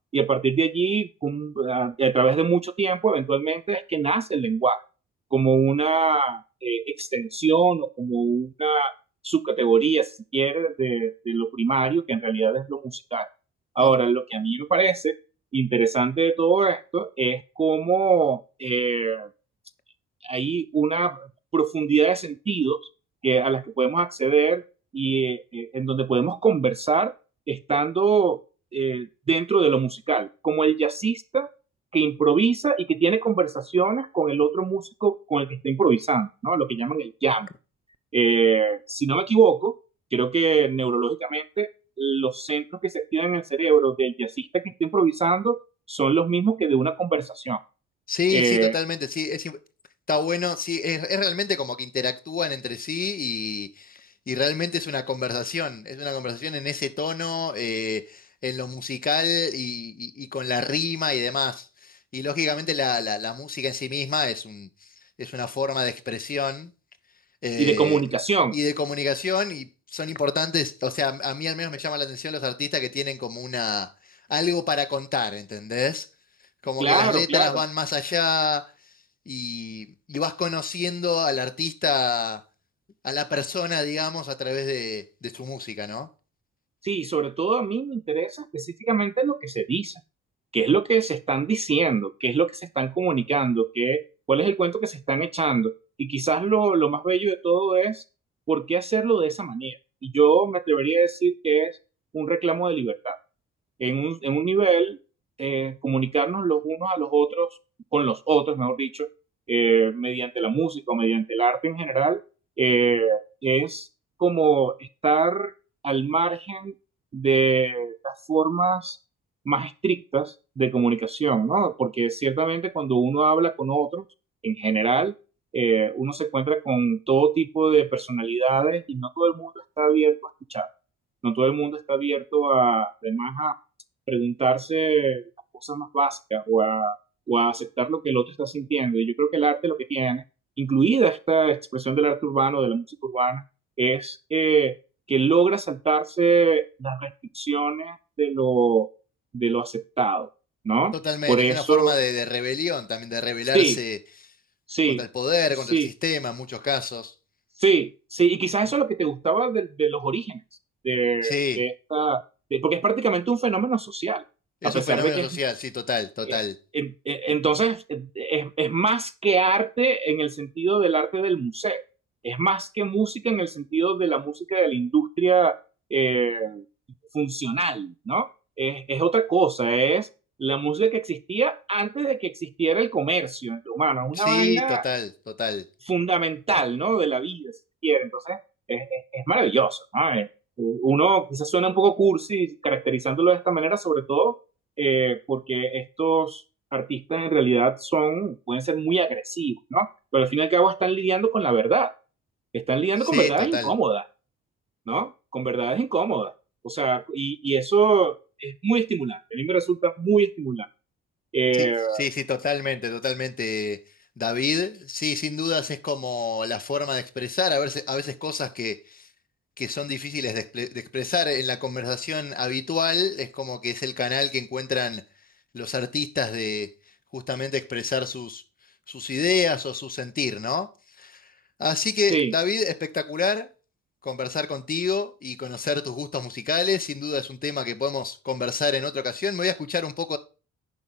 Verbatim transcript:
y a partir de allí, con, a, a través de mucho tiempo, eventualmente es que nace el lenguaje como una eh, extensión o como una subcategoría, si quiere, de, de lo primario, que en realidad es lo musical. Ahora, lo que a mí me parece interesante de todo esto es cómo eh, hay una profundidad de sentidos que, a las que podemos acceder y eh, en donde podemos conversar estando eh, dentro de lo musical, como el jazzista que improvisa y que tiene conversaciones con el otro músico con el que está improvisando, ¿no? Lo que llaman el jam. Eh, si no me equivoco, creo que neurológicamente los centros que se activan en el cerebro del jazzista que está improvisando son los mismos que de una conversación. Sí, eh, sí, totalmente. Sí, es, está bueno. Sí, es, es realmente como que interactúan entre sí y, y realmente es una conversación. Es una conversación en ese tono, eh, en lo musical y, y, y con la rima y demás. Y lógicamente la, la, la música en sí misma es, un, es una forma de expresión. Eh, y de comunicación. Y de comunicación, y son importantes, o sea, a mí al menos me llama la atención los artistas que tienen como una, algo para contar, ¿entendés? Como claro, que las letras claro. van más allá y, y vas conociendo al artista, a la persona, digamos, a través de, de su música, ¿no? Sí, sobre todo a mí me interesa específicamente lo que se dice, qué es lo que se están diciendo, qué es lo que se están comunicando, qué, cuál es el cuento que se están echando. Y quizás lo, lo más bello de todo es por qué hacerlo de esa manera. Y yo me atrevería a decir que es un reclamo de libertad. En un, en un nivel, eh, comunicarnos los unos a los otros, con los otros, mejor dicho, eh, mediante la música o mediante el arte en general, eh, es como estar al margen de las formas más estrictas de comunicación, ¿no? Porque ciertamente cuando uno habla con otros, en general, Eh, uno se encuentra con todo tipo de personalidades y no todo el mundo está abierto a escuchar, no todo el mundo está abierto a, además a preguntarse las cosas más básicas o a, o a aceptar lo que el otro está sintiendo. Y yo creo que el arte lo que tiene, incluida esta expresión del arte urbano, de la música urbana, es eh, que logra saltarse las restricciones de lo, de lo aceptado, ¿no? Totalmente, Por es eso, una forma de, de rebelión también, de rebelarse. Sí. Sí, contra el poder, contra sí. el sistema, en muchos casos. Sí, sí, y quizás eso es lo que te gustaba de, de los orígenes. De, sí. de esta, de, porque es prácticamente un fenómeno social. Es un fenómeno que, social, sí, total, total. Eh, eh, entonces, es, es más que arte en el sentido del arte del museo. Es más que música en el sentido de la música de la industria eh, funcional, ¿no? Es, es otra cosa, es la música que existía antes de que existiera el comercio entre humanos. Una sí, total, total. Fundamental, ¿no? De la vida, si quiere. Entonces, es, es, es maravilloso, ¿no? Es, uno quizás suena un poco cursi caracterizándolo de esta manera, sobre todo eh, porque estos artistas en realidad son, pueden ser muy agresivos, ¿no? Pero al fin y al cabo están lidiando con la verdad. Están lidiando con sí, verdades total. incómodas, ¿no? Con verdades incómodas. O sea, y, y eso es muy estimulante. A mí me resulta muy estimulante. Eh, sí, sí, sí, totalmente, totalmente, David. Sí, sin dudas es como la forma de expresar a veces, a veces cosas que, que son difíciles de, de expresar en la conversación habitual. Es como que es el canal que encuentran los artistas de justamente expresar sus, sus ideas o su sentir, ¿no? Así que, sí. David, espectacular conversar contigo y conocer tus gustos musicales. Sin duda es un tema que podemos conversar en otra ocasión. Me voy a escuchar un poco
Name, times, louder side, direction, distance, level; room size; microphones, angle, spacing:
voice 1, 0.1-4.8 5.3-8.9 9.2-13.3 13.8-15.1 15.5-19.3 20.2-21.3 21.5-22.8 23.2-24.6 24.9-27.1 27.5-28.4 28.7-31.5 31.9-37.5 38.1-39.7 40.1-41.7 42.0-45.6 45.9-47.6 48.3-48.8 67.6-68.6 76.8-77.6 86.8-90.0 90.5-94.0 94.3-95.7 96.0-98.0 98.5-99.8 100.0-101.8 102.1-103.2 103.8-105.0 105.4-107.5 107.9-109.1 109.5-112.2 112.6-113.9 114.2-115.5 115.8-116.7 117.1-119.0 119.5-124.0 124.4-125.1 125.5-130.7 131.2-133.5 134.1-135.2 135.6-137.0 137.3-140.2 140.6-143.4 143.8-144.7 145.1-148.9 149.3-150.3 150.7-150.9 151.3-151.9 153.5-153.8 154.7-155.0 155.6-155.9 157.6-160.4 160.8-162.2 162.5-164.2 164.6-165.3 166.3-166.4 166.7-171.8 172.2-175.6 175.9-176.6 177.1-178.3 178.6-180.1 180.4-184.8 185.9-187.6 187.8-188.4 188.7-190.3 190.6-194.3 194.8-196.4 196.7-201.9 202.5-204.0 204.9-206.3 206.6-210.7 211.3-212.0 232.1-232.3, right 5 dB, 20° right, 0.3 m, -23 dB
voice 2, 48.1-49.6 50.1-64.7 65.2-66.7 67.4-68.0 68.5-73.9 74.3-76.1 76.6-78.6 79.3-82.4 83.0-86.1 151.0-154.0 154.9-157.1 161.2-161.6 164.6-166.6 184.2-185.6 203.0-203.7 211.6-213.8 214.2-219.0 219.6-225.0 225.5-226.7 227.1-228.4 228.9-230.7 231.0-231.2 231.6-233.5 234.0-240.2, left 5 dB, 30° left, 1.0 m, -27 dB
10.0 x 4.8 x 5.5 m
cardioid pair, 90°, 30 cm